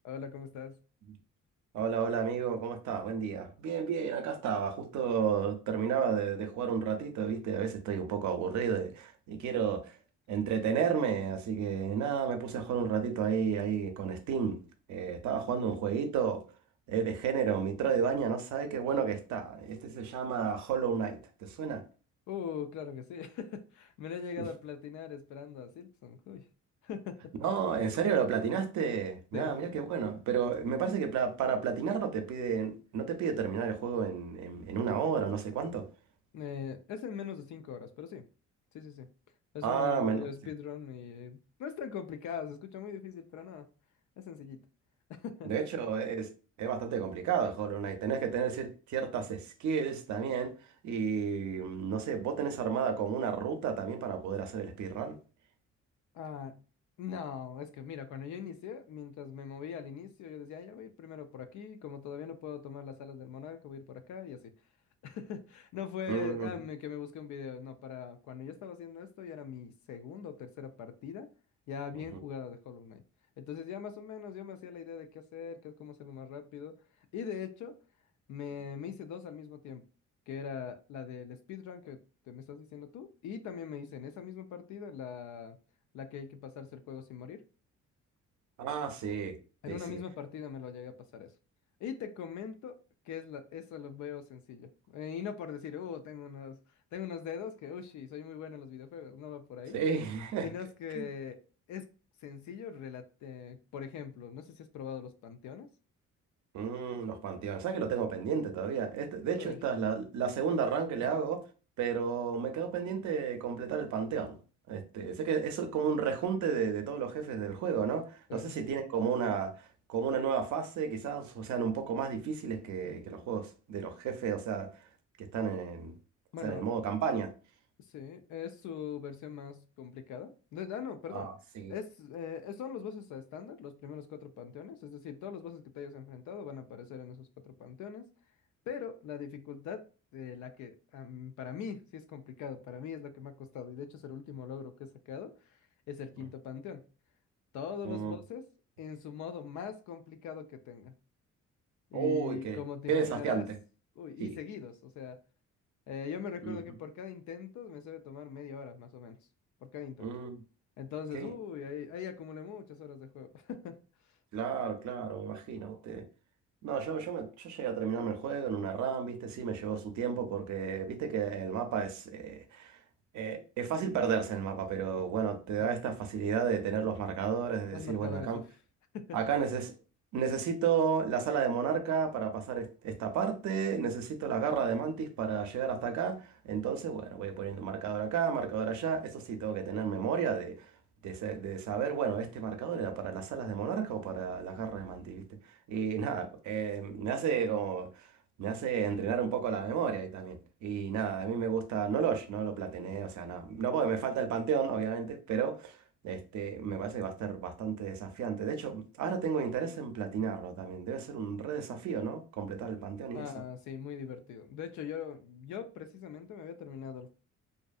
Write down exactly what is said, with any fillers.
Hola, ¿cómo estás? Hola, hola amigo, ¿cómo estás? Buen día. Bien, bien, acá estaba. Justo terminaba de, de jugar un ratito, ¿viste? A veces estoy un poco aburrido y, y quiero entretenerme, así que nada, me puse a jugar un ratito ahí, ahí con Steam. Eh, estaba jugando un jueguito eh, de género Metroidvania, no sabe qué bueno que está. Este se llama Hollow Knight, ¿te suena? Uh, claro que sí. Me lo he llegado a platinar esperando a Silpson. Uy. No, ¿en serio lo platinaste? Mira, Sí. mira qué bueno. Pero me parece que pla- para platinar no te pide, no te pide terminar el juego en, en en una hora o no sé cuánto. Eh, es en menos de cinco horas, pero sí. Sí, sí, sí. Es un Ah, modo men- speedrun y eh, no es tan complicado, se escucha muy difícil, pero no, es sencillito. de hecho es, es bastante complicado el Hollow Knight. Tenés que tener cier- ciertas skills también. Y mm, no sé, ¿vos tenés armada como una ruta también para poder hacer el speedrun? Ah, no, es que mira, cuando yo inicié, mientras me movía al inicio, yo decía, "Ah, ya voy a ir primero por aquí, como todavía no puedo tomar las alas del monarca, voy a ir por acá y así." No fue ah, Mm, me- que me busqué un video, no, para cuando yo estaba haciendo esto, ya era mi segunda o tercera partida, ya bien ujú. jugada de Hollow Knight. Entonces ya más o menos yo me hacía la idea de qué hacer, qué, cómo hacerlo más rápido. Y de hecho, me, me hice dos al mismo tiempo, que era la del speedrun que te me estás diciendo tú, y también me hice en esa misma partida la la que hay que pasarse el juego sin morir. Ah, sí, En sí, una sí. misma partida me lo llegué a pasar eso. Y te comento que es la, eso lo veo sencillo. Eh, y no por decir, uh, tengo unos, tengo unos dedos que, uy, sí, soy muy bueno en los videojuegos, no va por ahí. Sí. Sino es que es sencillo, relat- eh, por ejemplo, no sé si has probado los panteones. Mm, los panteones. ¿Sabes que lo tengo pendiente todavía? Este- de hecho, esta es Uy. la, la segunda run que le hago, pero me quedó pendiente completar el panteón. Este, sé que eso es como un rejunte de, de todos los jefes del juego, ¿no? No sé si tienen como una, como una nueva fase, quizás, o sean un poco más difíciles que, que los juegos de los jefes, o sea, que están en, o sea, en el Bueno, modo campaña. sí, es su versión más complicada. De, ah, no, perdón. Ah, sí. Es, eh, son los bosses a estándar, los primeros cuatro panteones. Es decir, todos los bosses que te hayas enfrentado van a aparecer en esos cuatro panteones. Pero la dificultad, eh, la que am, para mí sí es complicado, para mí es lo que me ha costado. Y de hecho es el último logro que he sacado, es el quinto panteón. Todos los Mm. bosses en su modo más complicado que tengan. Uy, Y qué, como te qué desafiante. imaginarás, uy, y Sí. seguidos, o sea. Eh, yo me recuerdo que Mm, por cada intento me suele tomar media hora, más o menos. Por cada intento. mm, Entonces, ¿qué? uy, ahí, ahí acumulé muchas horas de juego. Claro, claro, me imagino usted. No, yo, yo, me- yo llegué a terminarme el juego en una run, viste, sí, me llevó su tiempo porque viste que el mapa es, eh, eh, es fácil perderse en el mapa, pero bueno, te da esta facilidad de tener los marcadores, de Los decir, bueno, marcadores, acá, uff. acá neces- necesito la sala de Monarca para pasar est- esta parte, necesito la garra de Mantis para llegar hasta acá, entonces, bueno, voy poniendo marcador acá, marcador allá, eso sí, tengo que tener memoria de, de, se- de saber, bueno, este marcador era para las salas de Monarca o para las garras de Mantis, ¿viste? Y nada, eh, me hace como... Me hace entrenar un poco la memoria ahí también. Y nada, a mí me gusta, no lo, no lo platiné, o sea, no, no porque me falta el panteón, obviamente, pero este, me parece que va a estar bastante desafiante. De hecho, ahora tengo interés en platinarlo también. Debe ser un re desafío, ¿no? Completar el panteón y eso. Ah, sí, muy divertido. De hecho, yo, yo precisamente me había terminado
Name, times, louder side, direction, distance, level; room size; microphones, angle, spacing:
voice 1, 0.0-0.8 22.3-26.5 26.8-27.3 29.3-29.5 36.3-38.2 38.7-39.1 39.5-43.7 44.2-44.6 45.1-45.5 56.1-56.6 57.0-64.5 65.0-71.3 71.7-73.0 73.4-76.8 77.1-77.8 78.3-79.8 80.3-82.0 82.3-85.6 85.9-87.4 89.6-91.3 91.8-92.8 93.1-96.6 96.9-99.8 100.4-101.4 101.7-101.9 102.2-105.7 109.3-109.6 111.0-111.1 118.3-118.5 122.8-123.1 126.3-126.7 127.8-131.3 131.7-138.1 138.7-139.8 140.1-145.6 145.9-146.8 147.5-148.5 148.8-150.9 151.9-153.5 154.0-155.2 155.9-159.2 159.6-160.1 160.8-163.8 175.6-175.7 177.7-178.5 178.9-179.2 213.1-217.2, left 7 dB, 70° left, 0.5 m, -42 dB
voice 2, 1.7-10.0 10.3-14.6 14.9-16.4 16.9-21.8 24.4-24.5 27.4-35.9 39.6-40.2 45.4-46.3 46.6-50.5 50.8-55.2 66.1-66.5 88.6-89.4 89.7-90.0 99.7-100.5 101.0-101.1 106.5-111.4 111.8-114.4 114.7-124.7 125.2-125.9 126.4-127.3 131.1-131.7 147.8-148.1 151.9-152.6 152.9-153.4 154.2-154.4 156.4-156.6 160.0-160.4 161.1-161.3 164.3-166.1 166.6-172.8 173.1-178.4 179.1-179.7 180.1-190.7 191.0-195.2 195.7-198.1 198.4-205.8 206.0-213.3, right 7 dB, 70° right, 0.6 m, -32 dB
2.6 x 2.5 x 2.3 m
cardioid pair, 90°, 30 cm